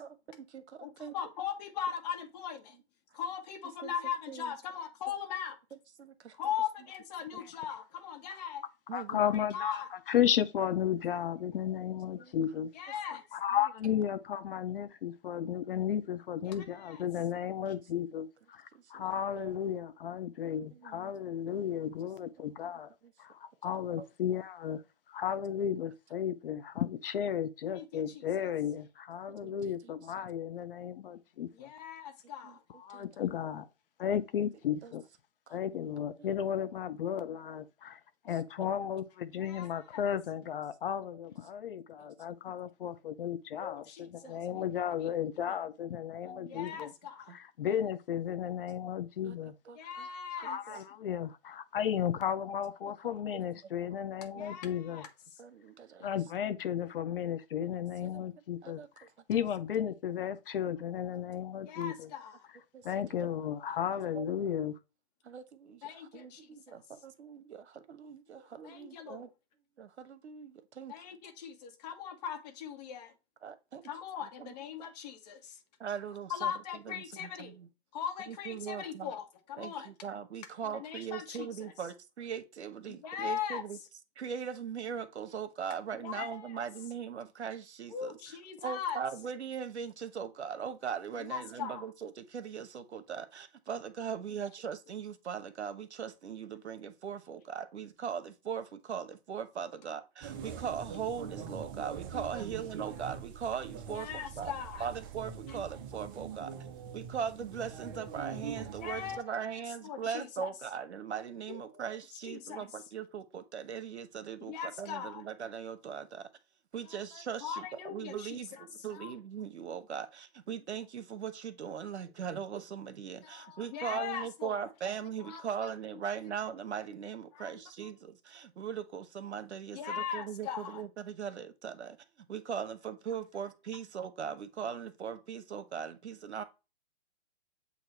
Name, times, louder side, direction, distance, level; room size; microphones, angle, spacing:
voice 1, 0.0-1.2 3.8-3.9 4.3-4.5 6.0-6.3 7.3-7.4 8.9-9.2 12.2-12.3 17.2-17.3 18.7-19.1 19.4-19.5 20.7-21.1 21.5-21.6 22.4-22.5 24.0-24.1 29.4-29.6 29.8-29.9 32.4-32.6 32.9-33.0 34.8-34.9 38.6-38.7 42.0-42.1 44.2-44.7 45.9-46.0 46.2-46.6 47.3-47.4 49.2-49.3 49.7-50.1 50.4-50.8 53.3-53.5 54.4-54.5 55.4-56.1 58.0-58.2 58.6-59.1 62.7-62.8 64.1-64.2 65.2-69.3 69.8-70.9 73.4-73.8 74.4-74.5 75.8-76.5 76.9-77.7 78.3-79.1 79.6-83.8 84.2-88.2 88.6-104.1 104.4-104.5 104.8-106.5 106.9-116.3 116.7-132.0 132.3-136.4, right 7 dB, 75° right, 1.1 m, -40 dB
voice 2, 0.8-2.8 3.1-5.6 6.3-8.6 9.2-9.9 12.7-13.2 16.4-17.0 27.7-28.2 31.5-32.6 39.3-40.0 43.6-44.6 46.5-47.4 49.8-50.6 54.4-55.4 61.6-62.5 65.8-66.8 68.3-69.3 70.9-73.1 73.8-75.6 76.3-77.5 77.9-79.9 80.6-81.7 82.8-83.6 86.0-86.6 87.9-89.0 91.2-91.8 102.4-102.5 103.9-104.9 108.8-110.5 111.5-111.8 112.2-112.7 114.4-115.2 116.8-118.6 118.9-119.1 123.2-124.7 125.2-125.4 127.3-127.9 129.7-130.8, left 8 dB, 35° left, 1.4 m, -40 dB
voice 3, 8.9-12.7 13.3-22.9 23.2-24.8 25.1-31.7 32.7-33.7 34.0-35.0 35.5-38.0 38.2-46.9 47.3-49.5 50.4-55.0 56.0-61.9 62.8-64.7, left 9 dB, 55° left, 0.6 m, -34 dB
sound 1, 100.2-109.2, right 7 dB, 20° right, 0.5 m, -43 dB
8.3 x 2.8 x 4.3 m
hypercardioid pair, 140°, 34 cm